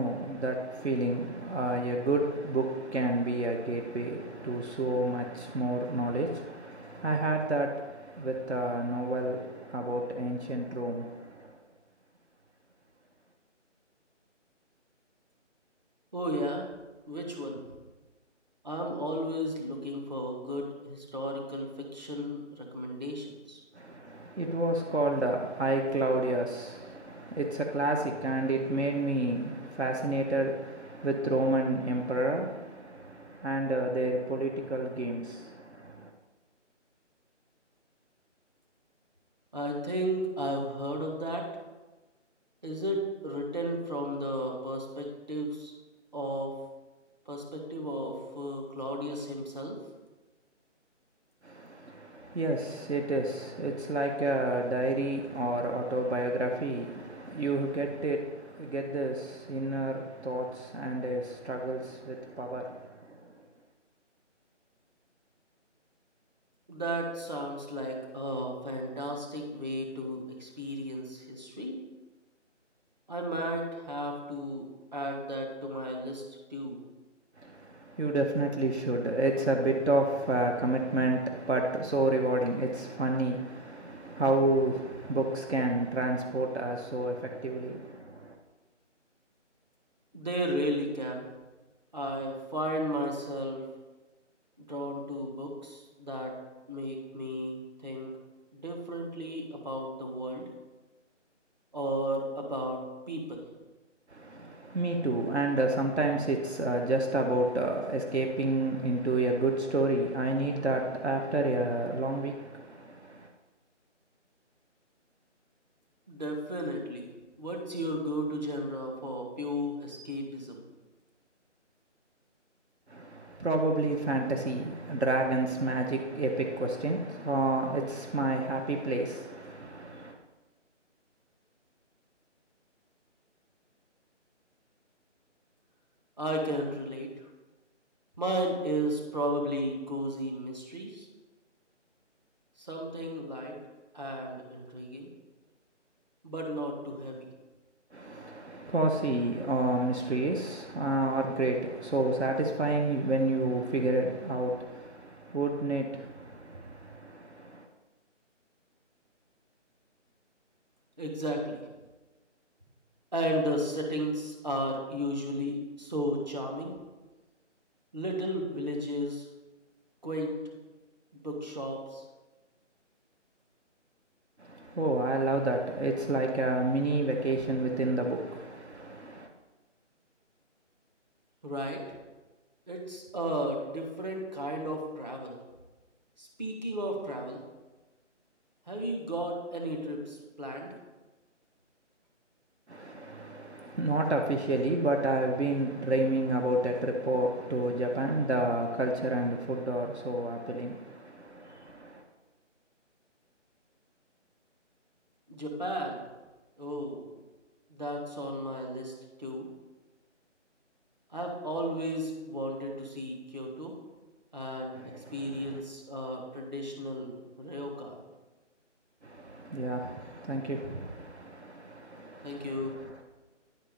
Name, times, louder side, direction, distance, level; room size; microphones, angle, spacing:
voice 1, 0.0-11.6 23.7-36.1 51.4-63.4 77.4-88.4 104.1-113.3 122.9-130.1 147.9-157.7 174.4-179.3 192.7-202.0 214.7-215.6 219.0-223.0, right 2 dB, 60° right, 1.0 m, -30 dB
voice 2, 16.1-16.7 17.1-17.6 18.6-23.6 39.5-41.5 42.6-45.7 46.1-46.6 47.3-49.8 66.7-71.8 73.1-76.2 76.5-76.8 90.1-91.3 91.9-93.7 94.6-96.3 96.7-98.2 98.5-100.5 101.7-103.4 116.1-117.1 117.4-120.6 136.2-137.3 138.2-141.1 142.6-143.6 143.9-145.1 146.2-147.3 161.0-161.7 163.1-166.7 167.9-169.3 170.0-170.4 171.2-172.0 181.4-182.0 182.7-185.4 186.2-187.4 188.7-190.8 205.3-206.1 206.6-207.1 207.7-209.5 211.1-213.8 214.3-218.0 222.2-222.8, equal, 35° right, 1.2 m, -34 dB
10.5 x 4.5 x 5.1 m
figure-of-eight pair, 180°, 37 cm